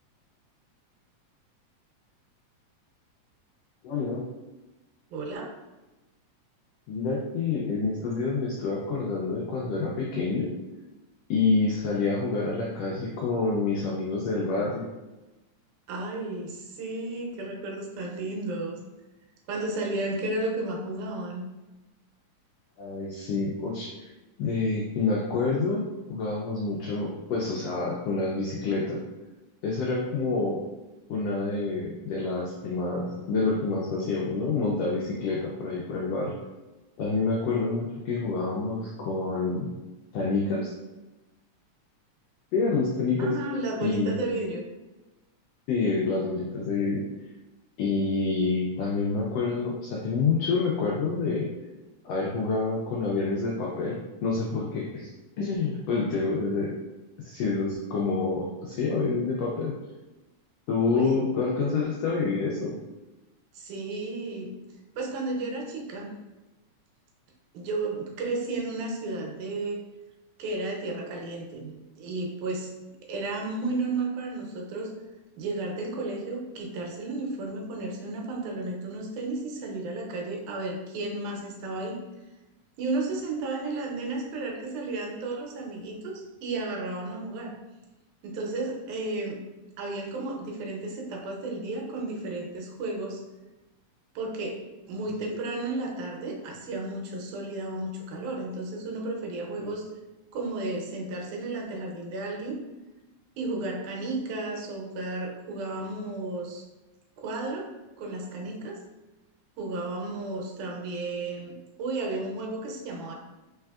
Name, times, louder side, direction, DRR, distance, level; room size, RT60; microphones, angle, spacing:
voice 1, 3.8-4.2 6.9-10.5 11.3-14.9 22.8-24.1 24.4-25.8 26.1-29.0 29.6-30.6 31.1-36.3 37.0-39.7 40.1-40.7 42.5-43.3 43.8-44.3 45.7-47.0 47.8-51.5 52.0-55.1 55.4-56.7 57.2-59.7 60.7-62.8 99.6-99.7, left 4 dB, 85° left, -3 dB, 1.4 m, -27 dB
voice 2, 5.1-5.5 15.9-18.8 19.5-21.5 43.2-44.7 60.9-61.2 63.5-64.5 65.0-66.2 67.5-69.8 70.4-72.7 73.1-74.9 75.4-82.0 82.8-87.5 88.2-89.4 89.8-93.2 94.2-94.6 94.9-99.9 100.3-102.6 103.4-106.6 107.2-107.7 108.0-108.8 109.6-113.1, right 2 dB, 85° right, 0 dB, 2.2 m, -33 dB
4.4 x 3.3 x 2.3 m, 1.1 s
omnidirectional pair, 3.4 m